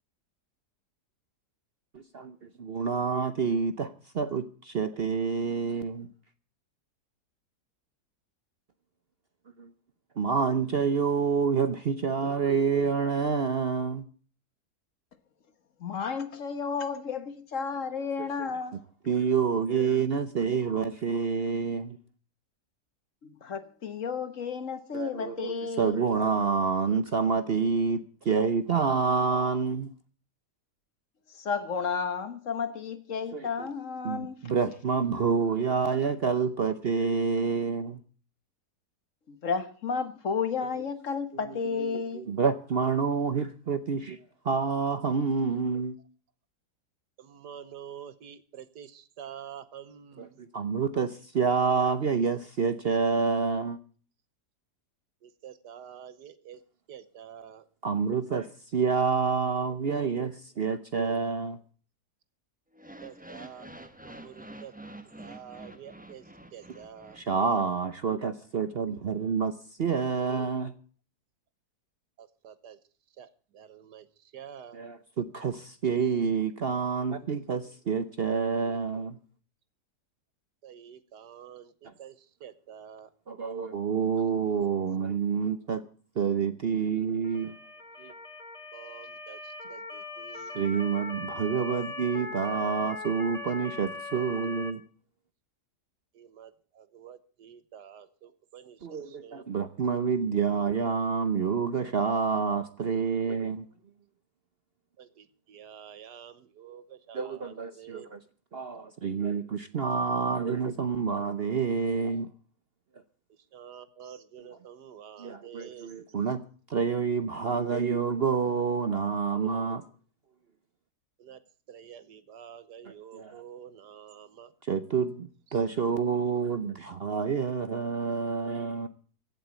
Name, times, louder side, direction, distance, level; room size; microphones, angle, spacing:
voice 1, 2.6-6.1 9.6-9.7 10.2-14.1 18.4-18.5 19.1-22.0 24.9-29.9 33.3-33.7 34.0-38.0 41.8-44.2 44.4-46.0 50.2-50.3 50.5-53.8 57.8-58.5 58.7-61.6 67.2-69.5 69.8-70.7 74.7-79.2 83.3-85.8 86.2-87.6 88.0-88.1 90.5-94.8 98.8-103.6 107.1-108.2 108.5-112.3 115.2-116.4 116.7-119.8 123.1-123.4 124.7-128.9, right 5 dB, 50° right, 0.8 m, -28 dB
voice 2, 15.8-18.8 23.2-26.0 31.3-34.4 39.3-42.2, left 5 dB, 50° left, 1.5 m, -32 dB
voice 3, 47.2-50.4 55.2-56.6 56.9-57.7 63.0-63.7 64.1-64.7 65.1-67.2 72.2-72.8 73.2-74.8 80.6-83.1 88.7-90.6 96.1-99.5 105.0-108.1 113.5-115.9 121.2-121.4 121.7-124.5 125.5-125.6, right 9 dB, 85° right, 1.7 m, -48 dB
sound 1, 62.7-67.9, right 1 dB, 5° right, 0.9 m, -48 dB
Motor vehicle (road) / Siren, 87.2-94.7, left 3 dB, 25° left, 1.5 m, -40 dB
16.0 x 8.2 x 8.2 m
omnidirectional pair, 1.7 m